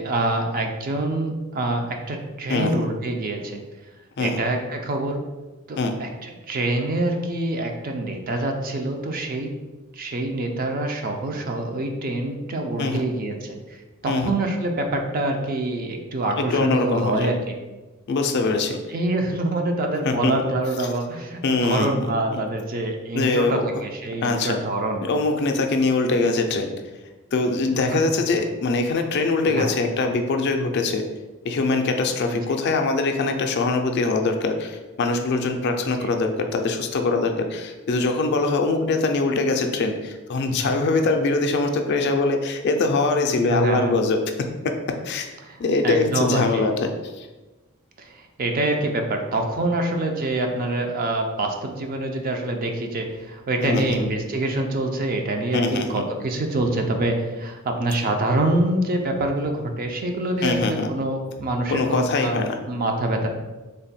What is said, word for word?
আ একজন আ একটা ট্রেন হুম। উল্টে গিয়েছে। হুম। এটা একটা খবর। তো হুম। একটা ট্রেনে আরকি একটা নেতা যাচ্ছিল। তো সেই সেই নেতারা সহ, সহ ওই ট্রেনটা হুম। উল্টে গিয়েছে। হুম। তখন আসলে ব্যাপারটা আরকি একটু একটু আকর্ষণীয় অন্যরকম হয়ে হয়। ওঠে আরকি। বুঝতে পেরেছি। এই হলো মানে তাদের বলার ধারণা বা হুম। ধরন বা তাদের যে যে ইন্ট্রো টা ও থাকে সেই আচ্ছা, ইন্ট্রোর ধরন। অমুক নেতাকে নিয়ে উল্টে গেছে ট্রেন। তো যে দেখা যাচ্ছে যে মানে এখানে ট্রেন উল্টে হ্যাঁ। গেছে, একটা বিপর্যয় ঘটেছে। হিউমেন ক্যাটাস্ট্রফি জি। কোথায় আমাদের এখানে একটা সহানুভূতি হওয়া দরকার। মানুষগুলোর জন্য প্রার্থনা জি। করা দরকার। তাদের সুস্থ করা দরকার। কিন্তু যখন বলা হয় অমুক নেতা নিয়ে উল্টে গেছে ট্রেন, তখন স্বাভাবিকভাবেই তার বিরোধী সমর্থকরা এসে বলে, "এ তো হওয়ারই ছিল, আল্লাহর হ্যাঁ। গজব।" এটাই হচ্ছে একদম আরকি। ঝামেলাটা। এটাই আরকি ব্যাপার। তখন আসলে যে আপনার আ বাস্তব জীবনে যদি আসলে দেখি যে ওইটা হুম। নিয়ে ইনভেস্টিগেশন চলছে, এটা নিয়ে হুম, আরকি হুম, হুম। কত কিছু চলছে। তবে আপনার সাধারণ যে ব্যাপারগুলো ঘটে সেগুলো নিয়ে হুম, হুম, আসলে হুম। কোন মানুষের কোন কোন কথাই আ হয় না। মাথা ব্যাথা নেই।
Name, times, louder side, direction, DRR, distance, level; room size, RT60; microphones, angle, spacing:
voice 1, 0.0-3.6 4.2-5.2 5.7-9.5 9.9-17.5 18.9-25.0 27.7-28.0 29.5-29.7 32.3-32.6 36.0-36.2 40.9-41.0 43.5-43.9 45.4-46.7 48.0-62.4 62.7-63.3, right 2 dB, 40° right, 3 dB, 0.4 m, -26 dB
voice 2, 2.5-2.8 4.2-4.4 5.8-5.9 12.8-13.0 14.1-14.3 16.4-17.3 18.1-18.8 20.0-20.3 21.4-22.4 23.1-23.8 24.2-24.6 25.0-26.7 27.3-31.0 31.4-44.8 45.0-45.3 45.6-47.3 53.6-54.0 55.5-55.9 60.4-60.9 61.7-62.6, left 3 dB, 50° left, 5 dB, 0.3 m, -23 dB
3.3 x 2.2 x 4.0 m, 1.2 s
head